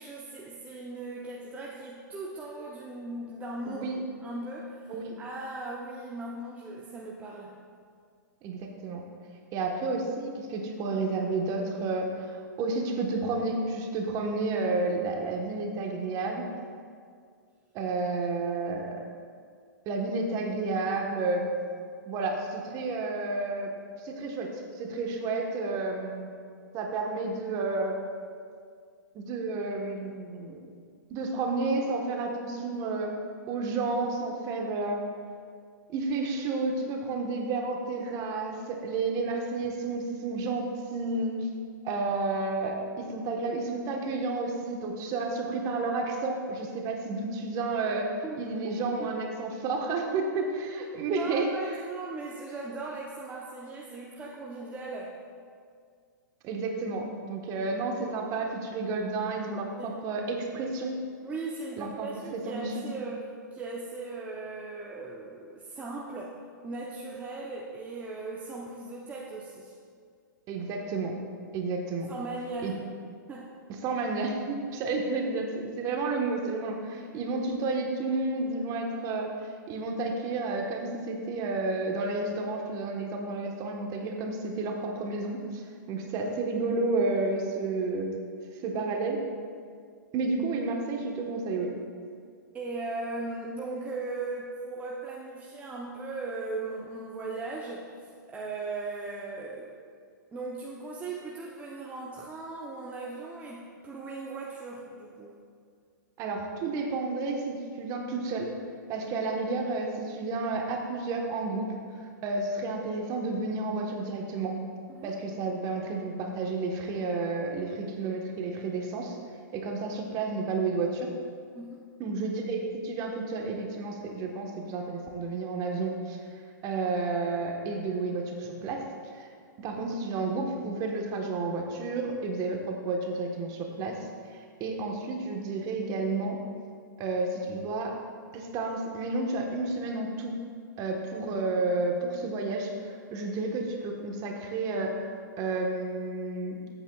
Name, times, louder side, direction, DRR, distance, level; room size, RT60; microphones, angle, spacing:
voice 1, 0.0-3.9 4.2-7.7 48.2-49.1 51.1-55.2 59.8-59.9 61.2-63.2 63.5-66.4 66.6-69.7 72.1-72.8 73.3-73.5 92.5-99.7 100.3-105.4 114.9-115.1 121.5-121.9, right 3 dB, 15° right, -3 dB, 0.7 m, -38 dB
voice 2, 3.6-4.0 4.9-5.2 8.4-9.0 9.5-16.5 17.7-19.0 19.8-21.5 22.1-23.7 24.0-24.5 24.7-26.3 26.7-28.0 29.1-30.6 31.1-33.2 33.5-35.0 35.9-41.4 41.8-51.5 56.4-61.0 61.8-62.1 62.5-62.9 70.5-71.2 71.5-72.1 72.6-72.7 73.8-79.3 79.7-85.6 85.9-88.1 88.6-89.2 90.1-91.7 106.2-108.5 108.9-111.7 112.0-114.6 115.0-119.2 119.5-121.1 122.0-126.2 126.6-128.8 129.1-129.3 129.6-134.0 134.3-136.4 137.0-138.0 138.3-140.4 140.8-146.6, right 3 dB, 35° right, 2 dB, 1.2 m, -31 dB
13.5 x 8.1 x 2.3 m, 2.1 s
hypercardioid pair, 120°, 11 cm